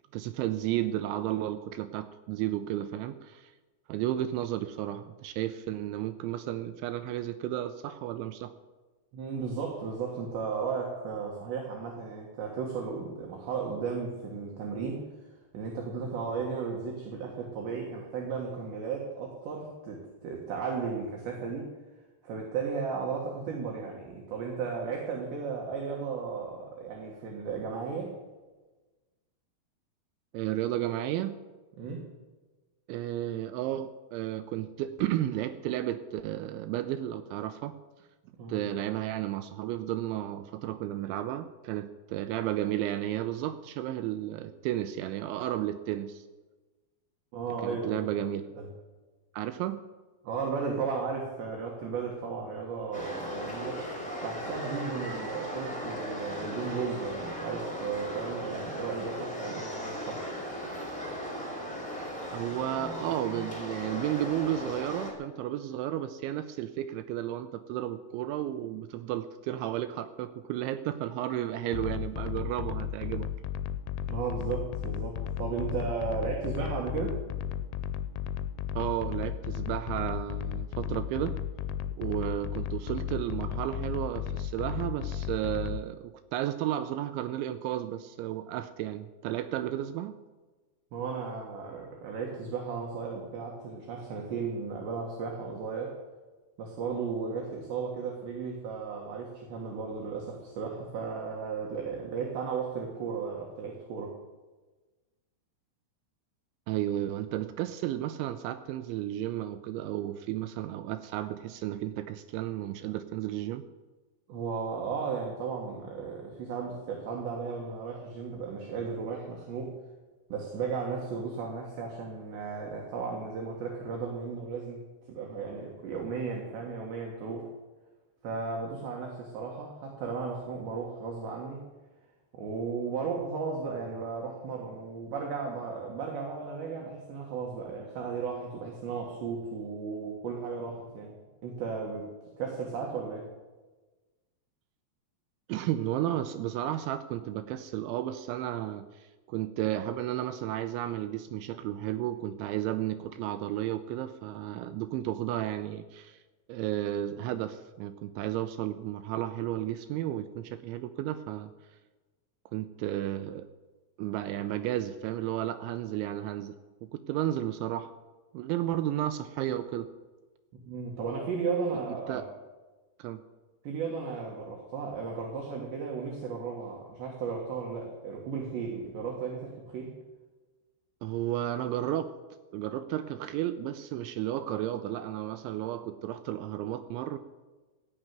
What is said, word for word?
الكثافة تزيد، العضلة الكتلة بتاعته تزيد وكده، فاهم؟ فدي وجهة نظري بصراحة. انت شايف ان ممكن مثلا فعلا حاجة زي كده صح ولا مش صح؟ مم، بالظبط بالظبط، انت رأيك آه، صحيح عامة. يعني انت هتوصل لقد- مرحلة قدام في التمرين ان انت كتلتك العضلية دي ما بتزيدش بالاكل الطبيعي، فمحتاج بقى مكملات اكتر ت- ت- تعلي الكثافة دي، فبالتالي عضلاتك هتكبر. يعني طب انت لعبت قبل كده اي رياضة يعني في الجماعية؟ آه، رياضة جماعية. مم. اه، آه، آه، كنت لعبت لعبة آه، بدل لو تعرفها. كنت اه. لعبها يعني مع صحابي، فضلنا فترة كنا بنلعبها. كانت آه، لعبة جميلة يعني، هي بالظبط شبه التنس يعني، أقرب للتنس. اه كانت ايوه لعبة جميلة. ايوه. عارفها؟ اه البادل طبعا عارف، آه، رياضة البادل طبعا رياضة جميلة. بحسها دي من الرياضات البين بونج، ولا مش عارف آه، ده يعني رأيي ده صح ولا مش صح؟ هو اه بال- يعني البينج بونج صغيرة، فاهم؟ ترابيزة صغيرة، بس هي نفس الفكرة كده، اللي هو انت بتضرب الكورة وبتفضل تطير حواليك حرفيا في كل حتة، فالحوار بيبقى حلو يعني، بقى جربه هتعجبك. اه بالظبط بالظبط. طب انت لعبت سباحة قبل كده؟ اه، لعبت سباحة فترة كده، وكنت وصلت لمرحلة حلوة في السباحة، بس آه، كنت عايز اطلع بصراحة كارنيل انقاذ، بس آه، وقفت يعني. انت لعبت قبل كده سباحة؟ هو انا لعبت سباحة وانا صغير قبل كده، قعدت مش عارف سنتين بلعب سباحة وانا صغير، بس برضو جات لي إصابة كده في رجلي فمعرفتش أكمل برضو للأسف في السباحة، فبعدت عنها ورحت للكورة بقى، رحت لعبت كورة. ايوه ايوه. انت بتكسل مثلا ساعات تنزل الجيم او كده، او في مثلا اوقات ساعات بتحس انك انت كسلان ومش قادر تنزل الجيم؟ هو اه يعني طبعا آه، في ساعات بت- بتعدي عليا وانا رايح الجيم ببقى مش قادر ورايح مخنوق، بس باجي على نفسي وادوس على نفسي عشان آه، طبعا زي ما قلت لك الرياضة مهمة ولازم تبقى يعني يوميا، فاهم؟ يوميا تروح، فبدوس على نفسي الصراحة، حتى لو انا مخنوق بروح غصب عني، وبروح وخلاص بقى، يعني بروح اتمرن وبرجع ب... برجع بقى، وانا راجع بحس ان انا خلاص بقى يعني الخنقه دي راحت، وبحس ان انا مبسوط وكل حاجه راحت. يعني انت بتكسل ساعات ولا ايه؟ وانا س- بصراحة ساعات كنت بكسل، اه بس انا كنت حابب ان انا مثلا عايز اعمل جسمي شكله حلو، وكنت عايز ابني كتلة عضلية وكده، فده كنت واخدها يعني آه، هدف يعني. كنت عايز اوصل بمرحلة حلوة لجسمي ويكون شكلي حلو كده، فكنت آه، ب- يعني بجازف، فاهم؟ اللي هو لا هنزل يعني هنزل، وكنت بنزل بصراحة، غير برضو انها صحية وكده. مم. طب انا في رياضه انت انا كم؟ في رياضه انا جربتها ما جربتهاش قبل كده ونفسي اجربها، مش عارف انت جربتها ولا لا، ركوب الخيل. جربت قبل كده تركب خيل؟ هو انا جربت جربت اركب خيل، بس مش اللي هو كرياضة، لا انا مثلا اللي هو كنت رحت الاهرامات مرة،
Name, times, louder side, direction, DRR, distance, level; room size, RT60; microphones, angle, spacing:
voice 1, 0.1-3.5 3.9-8.5 30.3-31.4 32.9-37.7 38.5-46.2 47.6-48.5 49.3-49.8 59.5-59.6 62.3-73.3 78.8-81.4 82.0-90.2 106.7-113.6 145.5-156.2 156.5-161.5 162.5-163.5 164.0-166.6 166.8-167.9 168.3-169.9 172.1-172.2 173.0-173.2 181.0-182.1 182.5-187.2, right 13 dB, 85° right, 11 dB, 2.7 m, -33 dB
voice 2, 9.1-15.0 15.5-21.7 22.2-28.2 31.8-32.0 38.4-38.6 47.3-48.0 48.5-48.7 50.2-53.8 54.2-60.3 74.1-77.2 90.9-96.0 96.6-104.2 114.3-119.8 120.3-127.5 128.2-131.6 132.3-141.1 141.4-142.1 142.4-143.3 170.7-172.2 173.6-179.9, right 5 dB, 65° right, 0 dB, 3.4 m, -35 dB
sound 1, 52.9-65.1, equal, 5° left, 1.6 m, -37 dB
sound 2, 71.7-85.8, left 10 dB, 80° left, 2.8 m, -34 dB
16.0 x 6.8 x 9.0 m, 1.2 s
omnidirectional pair, 5.9 m